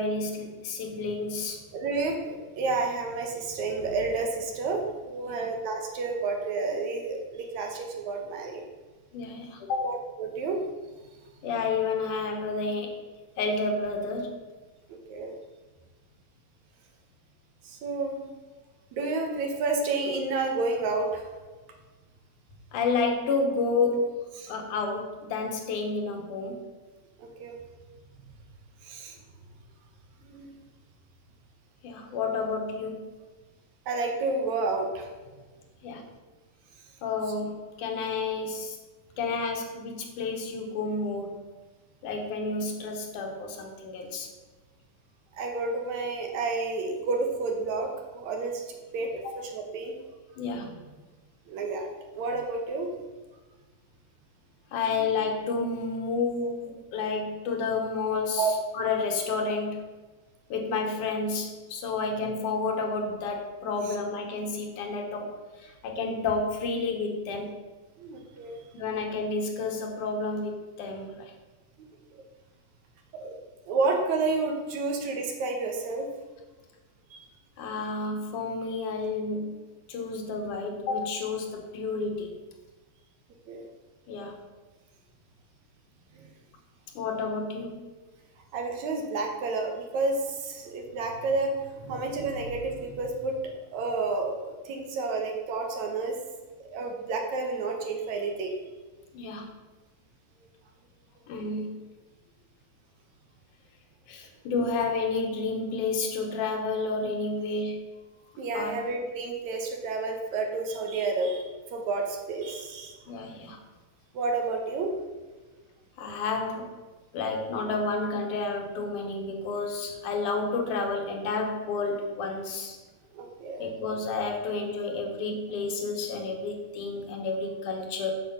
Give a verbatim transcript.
Any s- siblings? Do you? Yeah, I have my sister, in the elder sister, who uh, last year got uh, like last year she got married. Yeah, yeah. What about you? Yeah, even I have an elder brother. Okay. So, do you prefer staying in or going out? I like to go uh, out than staying in a home. Okay. Yeah, what about you? I like to go out. Yeah. Um, can I s- can I ask which place you go more? Like when you're stressed up or something else? I go to my I go to food block or else Chickpet for shopping Yeah. like that. What about you? I like to move like to the malls or a restaurant with my friends so I can forget about that problem. I can sit and I talk. I can talk freely with them. Okay. When I can discuss the problem with them. Like What color you would choose to describe yourself? uh, for me, I'll choose the white, which shows the purity. Okay. Yeah. What about you? I will choose black color because if black color, how much of a negative people put uh, things or like thoughts on us, uh, black color will not change for anything. Yeah. And do you have any dream place to travel or anywhere Yeah, I far? have a dream place to travel uh, to Saudi Arabia for God's place. Yeah, yeah. What about you? I have like not a one country. I have too many because I love to travel entire world once Okay. because I have to enjoy every places and everything and every culture.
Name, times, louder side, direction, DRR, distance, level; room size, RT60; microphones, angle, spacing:
voice 1, 0.0-1.6 5.4-5.5 9.1-9.8 11.4-12.9 13.4-14.4 22.7-26.6 31.8-33.1 35.8-36.0 37.0-38.8 39.2-41.4 42.0-44.3 50.4-50.8 54.7-58.5 58.7-59.9 60.5-67.6 68.7-71.3 77.6-79.6 79.9-82.3 84.1-84.4 86.9-87.9 90.6-90.7 99.1-99.5 101.3-101.8 104.1-107.8 108.5-108.8 113.1-113.6 116.0-116.7 117.1-122.8 123.6-128.1, left 3 dB, 80° left, 2 dB, 2.7 m, -30 dB
voice 2, 1.7-8.6 9.8-10.6 15.1-15.3 17.6-18.3 18.9-21.3 24.4-24.5 27.2-27.6 28.8-29.2 30.2-30.6 33.9-35.1 45.3-49.1 49.4-49.9 51.5-51.9 52.1-52.9 54.9-55.0 58.4-58.5 68.0-68.6 72.1-72.2 73.1-73.4 73.7-76.1 77.1-77.2 83.5-83.6 86.1-86.3 88.5-93.3 93.7-96.2 96.7-98.6 108.4-113.0 114.1-114.9 123.1-123.6, right 3 dB, 70° right, 3 dB, 2.4 m, -30 dB
8.4 x 6.9 x 5.5 m, 1.3 s
omnidirectional pair, 3.6 m